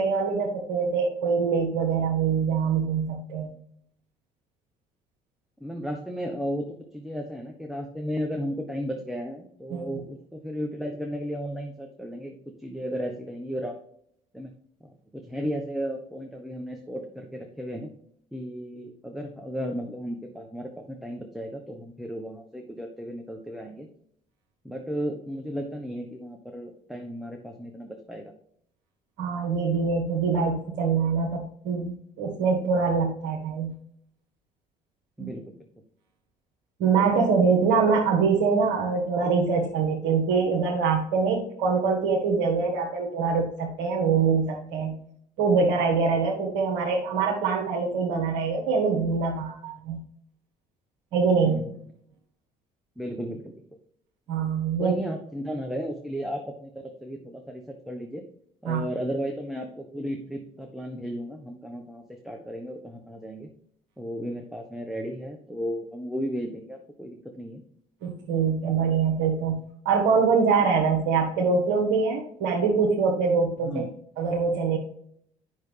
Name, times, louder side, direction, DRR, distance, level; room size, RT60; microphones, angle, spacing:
voice 1, 0.0-3.5 9.7-9.9 29.2-33.7 35.2-35.3 36.8-44.9 45.4-50.0 51.1-51.6 54.3-54.9 58.7-58.8 68.0-69.6 69.8-73.8 74.2-74.8, right 5 dB, 70° right, -2 dB, 1.4 m, -24 dB
voice 2, 5.6-13.7 14.3-14.5 14.8-17.9 18.3-23.9 24.6-28.3 35.2-35.5 51.4-51.8 53.0-53.6 54.8-58.2 58.6-63.5 64.0-67.6 73.6-73.9, equal, ahead, 2 dB, 1.2 m, -34 dB
8.4 x 6.1 x 3.4 m, 0.68 s
hypercardioid pair, 55°, 20 cm